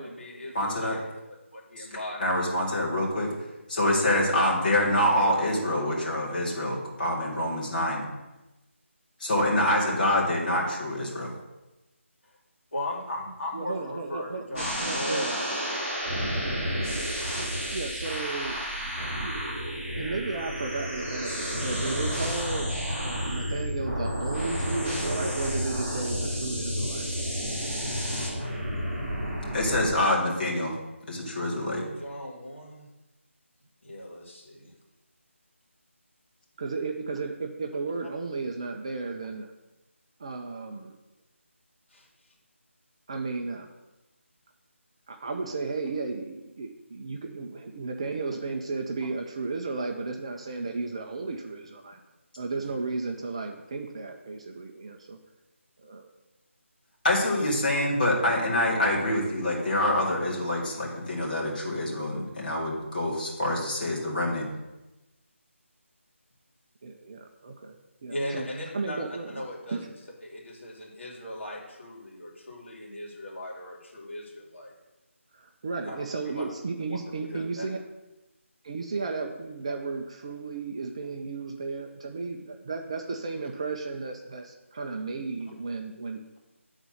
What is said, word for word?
Respond to that. Can I respond to that real quick? So it says, um, they are not all Israel, which are of Israel, um, in Romans nine. So in the eyes of God, they're not true Israel. Well, I'm, I'm, I'm more than referring to John. Yeah, so, and maybe I forgot the answer. Did it call Nathaniel the only true Israelite, or did it just go with the true Israelite? It says uh, Nathaniel is a true Israelite. John one. Yeah, let's see. Because it, because if, if, if the word only is not there, then, um, I mean, uh, I would say, hey, yeah, you could, Nathaniel is being said to be a true Israelite, but it's not saying that he's the only true Israelite. Uh, there's no reason to like think that, basically, you know. So uh, I see what you're saying, but I and I, I agree with you. Like there are other Israelites like Nathaniel that are true Israel, and I would go as far as to say is the remnant. Yeah. Yeah. Okay. Yeah. Yeah. So, and it, I mean, no, but, no, it doesn't say. It just says an Israelite truly, or truly an Israelite, or a true Israelite. Right. And so you, you, you, you see it. And you see how that that word truly is being used there? To me, that that's the same impression that's that's kind of made when when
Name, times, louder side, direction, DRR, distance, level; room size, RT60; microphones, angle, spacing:
voice 1, 0.0-2.3 12.7-15.7 31.4-32.9 33.8-34.7 41.9-42.1 68.1-69.8 70.2-74.7 75.9-76.0 76.3-76.4 76.9-77.0 77.3-77.6, left 1 dB, 60° left, -3 dB, 2.6 m, -38 dB
voice 2, 0.5-1.0 1.8-1.9 2.2-3.3 3.7-8.1 9.2-11.4 29.5-30.7 31.1-31.8 57.0-64.5, left 1 dB, 40° left, -3 dB, 2.1 m, -26 dB
voice 3, 13.5-15.4 17.4-18.6 19.2-19.4 19.9-22.7 23.0-27.1 36.6-39.5 40.2-41.0 43.1-43.7 45.1-52.0 52.4-55.2 55.8-56.1 66.8-67.8 68.0-68.5 68.7-69.9 75.3-77.8 78.6-86.2, right 3 dB, 25° right, 3 dB, 0.5 m, -34 dB
sound 1, 14.5-29.9, equal, 5° right, 2.8 m, -31 dB
9.1 x 4.1 x 6.3 m, 1.0 s
figure-of-eight pair, 170°, 7 cm